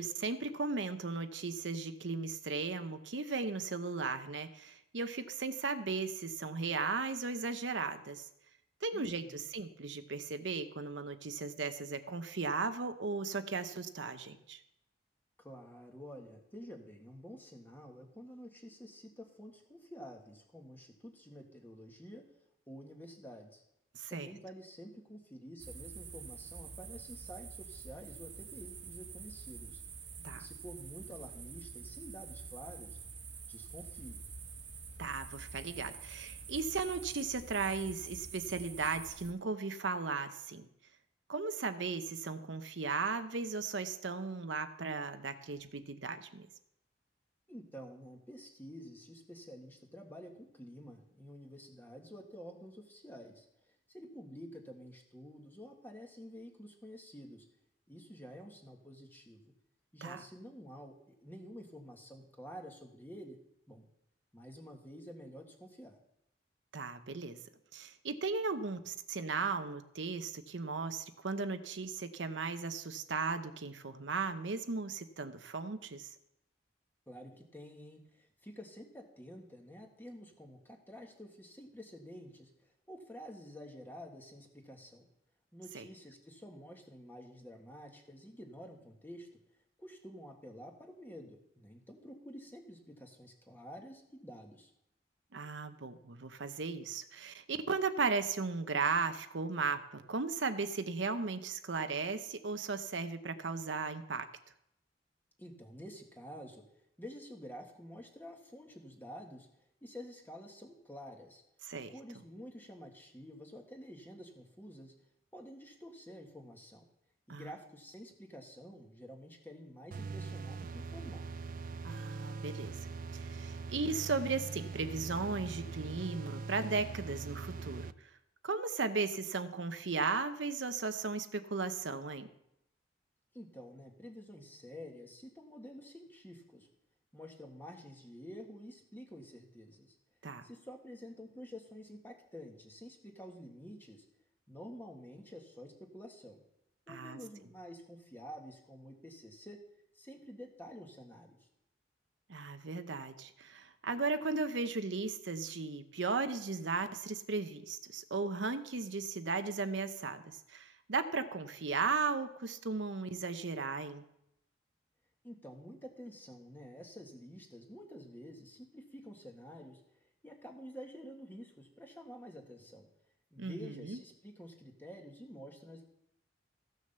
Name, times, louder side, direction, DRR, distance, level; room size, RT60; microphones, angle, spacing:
voice 1, 0.0-8.3 8.8-14.6 23.9-24.3 30.2-30.4 35.0-40.7 41.3-46.5 60.0-60.2 66.7-67.4 67.7-76.1 85.7-85.9 95.3-104.3 111.6-111.9 117.3-117.5 121.8-122.7 123.1-127.9 128.4-132.3 140.2-140.5 146.9-147.2 152.3-164.1 173.4-174.0, right 4 dB, 90° right, 9 dB, 0.8 m, -36 dB
voice 2, 8.9-9.4 15.4-22.3 22.7-23.6 24.1-29.8 30.4-33.0 33.5-34.2 47.5-57.4 57.9-59.5 59.9-63.4 63.7-63.8 64.3-66.0 77.1-82.5 82.9-85.1 85.5-89.3 89.8-94.7 105.4-106.6 107.0-109.5 109.8-111.4 111.9-114.9 115.3-116.8 117.3-121.3 133.3-136.7 137.1-139.9 140.4-144.0 144.5-146.4 146.9-149.6 149.9-151.5 165.2-172.9 173.3-175.8, equal, 10° left, 2 dB, 1.6 m, -50 dB
sound 1, 25.6-39.3, right 5 dB, 75° right, 1.3 m, -47 dB
sound 2, 119.9-127.9, right 4 dB, 50° right, 0.3 m, -42 dB
14.5 x 6.5 x 6.7 m, 0.79 s
head